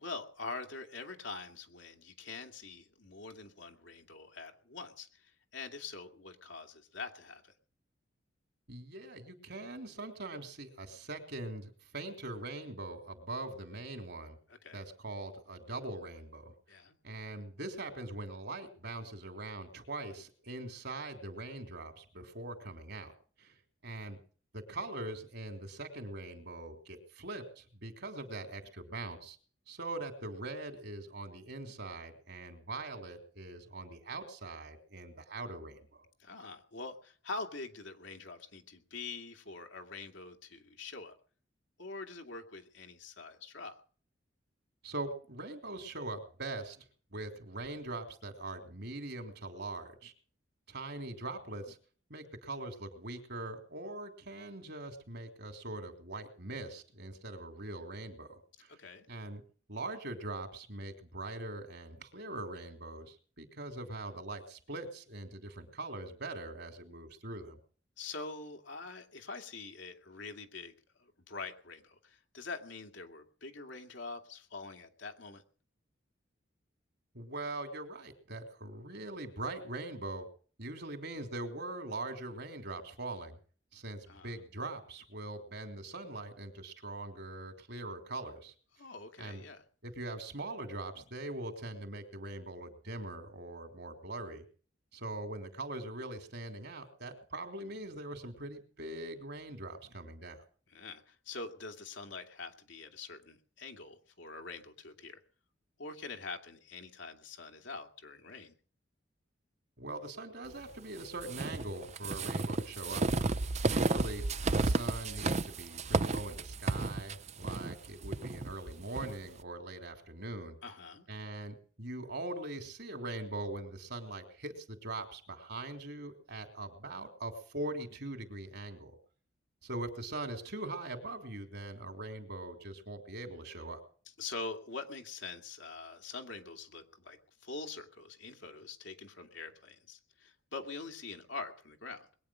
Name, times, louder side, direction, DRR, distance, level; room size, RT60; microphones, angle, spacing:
voice 1, 0.0-7.5 14.5-14.8 16.7-17.0 36.2-41.2 41.8-43.8 58.7-59.1 68.0-70.7 71.0-75.4 84.1-84.4 88.8-89.6 100.7-105.2 105.8-108.5 120.6-121.1 134.2-142.1, left 3 dB, 75° left, 5 dB, 2.3 m, -44 dB
voice 2, 8.7-14.4 14.7-16.5 17.0-23.1 23.4-23.5 23.8-24.2 24.5-29.4 29.7-36.0 44.8-46.8 47.1-50.1 50.7-51.8 52.1-58.7 59.1-59.4 59.7-67.6 77.1-80.3 80.6-83.4 83.7-88.5 89.2-89.4 89.8-94.4 94.9-100.4 109.8-113.1 113.6-120.6 121.1-129.0 129.6-133.8, right 2 dB, 60° right, 6 dB, 3.4 m, -42 dB
sound 1, 111.2-119.1, right 3 dB, 35° right, 0.7 m, -32 dB
21.5 x 9.7 x 6.4 m, 0.42 s
head